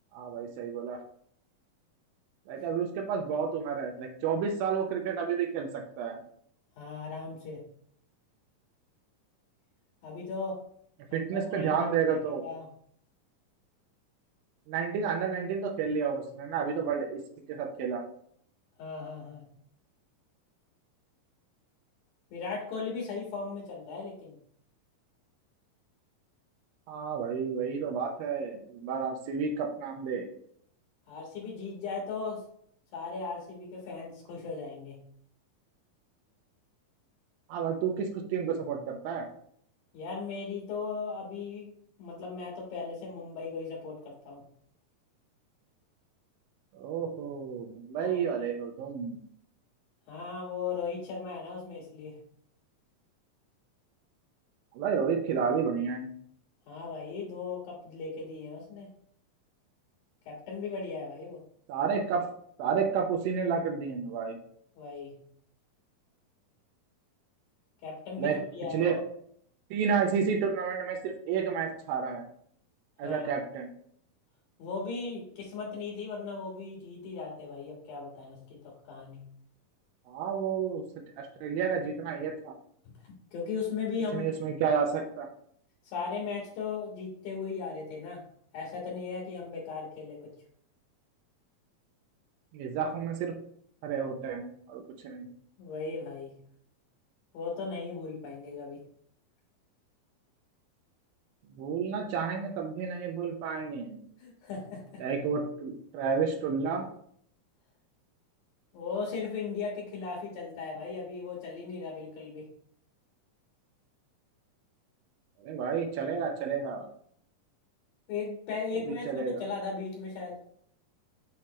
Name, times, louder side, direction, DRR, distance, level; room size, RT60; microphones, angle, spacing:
voice 1, 0.1-1.0 2.5-5.7 6.0-6.2 11.1-12.4 14.7-17.2 17.5-18.0 26.9-30.3 37.5-39.3 46.7-49.2 54.8-56.1 61.7-62.3 62.6-64.4 68.2-68.4 68.7-69.0 69.7-72.3 73.0-73.7 80.1-80.8 81.2-82.5 84.1-85.3 92.5-93.4 93.8-95.3 101.5-104.0 105.0-106.9 115.4-116.8 118.8-119.4, right 6 dB, 85° right, 1 dB, 2.5 m, -31 dB
voice 2, 6.8-7.6 10.0-10.6 11.1-11.7 12.1-12.7 18.8-19.5 22.3-24.3 31.1-32.4 32.9-35.0 39.9-41.7 42.0-44.4 48.0-48.2 50.1-52.2 56.7-58.9 60.3-61.4 64.8-65.1 67.8-69.0 73.0-73.3 74.6-79.2 83.0-84.3 85.8-88.2 88.5-90.2 95.6-96.3 97.3-98.8 104.2-105.0 108.7-112.5 118.1-120.4, left 4 dB, 80° left, -2 dB, 3.4 m, -37 dB
7.7 x 4.5 x 3.1 m, 0.64 s
omnidirectional pair, 4.0 m